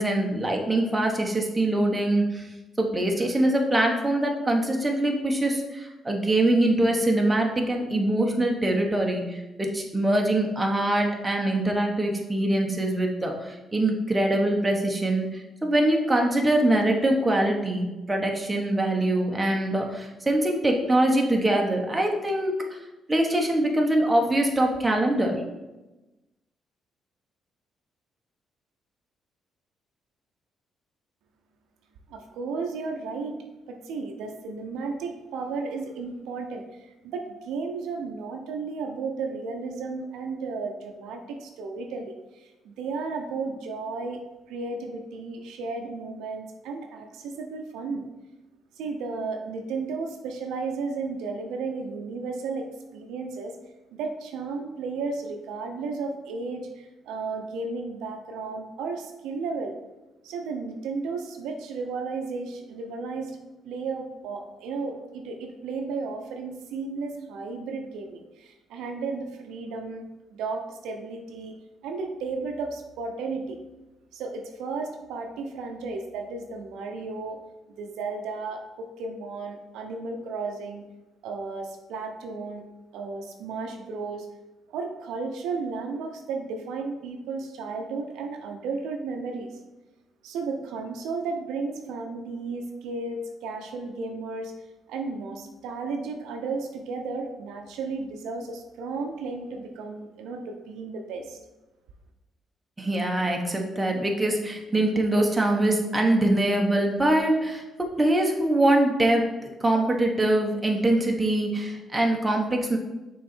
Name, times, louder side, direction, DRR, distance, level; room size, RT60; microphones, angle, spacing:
voice 1, 0.0-2.5 2.8-22.8 23.1-25.4 102.8-107.6 108.0-112.8, right 1 dB, 15° right, 1 dB, 1.2 m, -23 dB
voice 2, 32.1-33.4 33.7-48.0 48.8-53.6 53.9-59.7 60.2-63.4 63.6-70.0 70.3-73.6 74.1-77.4 77.8-80.8 81.2-82.6 82.9-84.3 84.7-89.5 90.2-94.5 94.9-101.4, right 4 dB, 90° right, 3 dB, 0.7 m, -34 dB
6.2 x 3.9 x 4.4 m, 1.1 s
cardioid pair, 90°, 0 cm